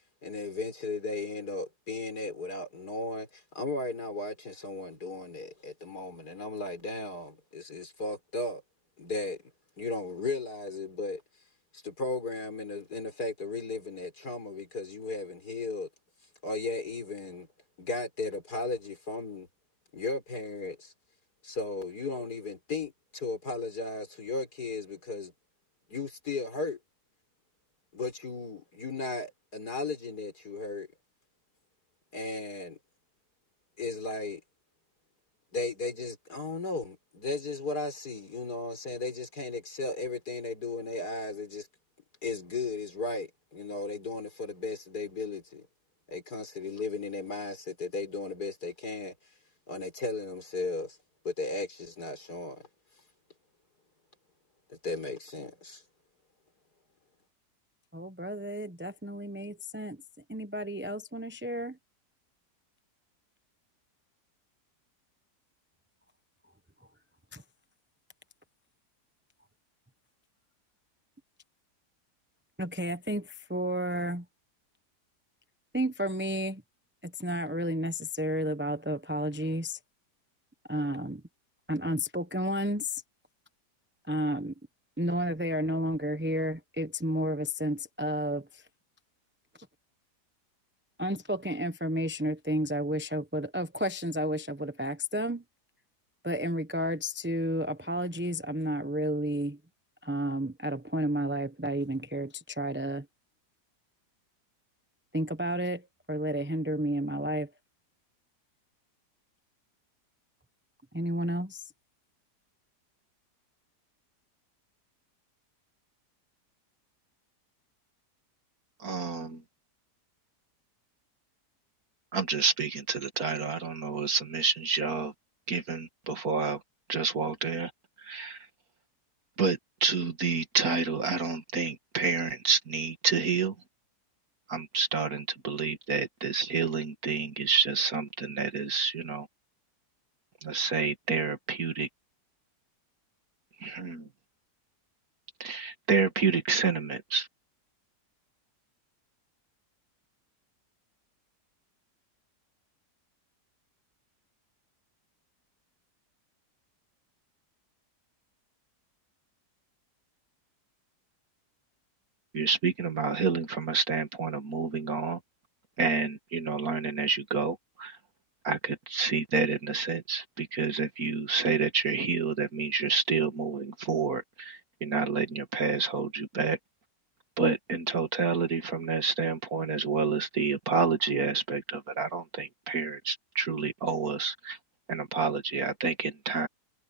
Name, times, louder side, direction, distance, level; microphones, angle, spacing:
voice 1, 0.2-8.6 9.0-9.4 9.8-11.2 11.7-15.9 16.4-17.5 17.8-19.5 19.9-20.9 21.4-25.3 25.9-26.8 27.9-30.9 32.1-32.8 33.8-34.4 35.5-41.7 42.2-45.7 46.1-49.1 49.7-51.0 51.3-52.7 54.7-55.8, left 3 dB, 65° left, 5.2 m, -35 dB
voice 2, 57.9-60.0 60.3-61.8 67.3-67.4 72.6-74.2 75.7-76.6 77.0-79.8 80.7-81.2 81.7-83.0 84.1-84.5 85.0-88.6 91.0-95.4 96.2-99.6 100.0-103.1 105.1-107.5 110.9-111.7, equal, 10° right, 0.8 m, -31 dB
voice 3, 118.8-119.4 122.1-125.1 125.5-126.6 126.9-127.7 128.0-128.5 129.4-133.5 134.5-139.3 140.4-141.9 143.6-144.1 145.4-147.3 162.3-165.2 165.8-168.0 168.4-176.6 177.4-184.6 184.9-186.5, right 5 dB, 60° right, 2.5 m, -29 dB
omnidirectional pair, 1.8 m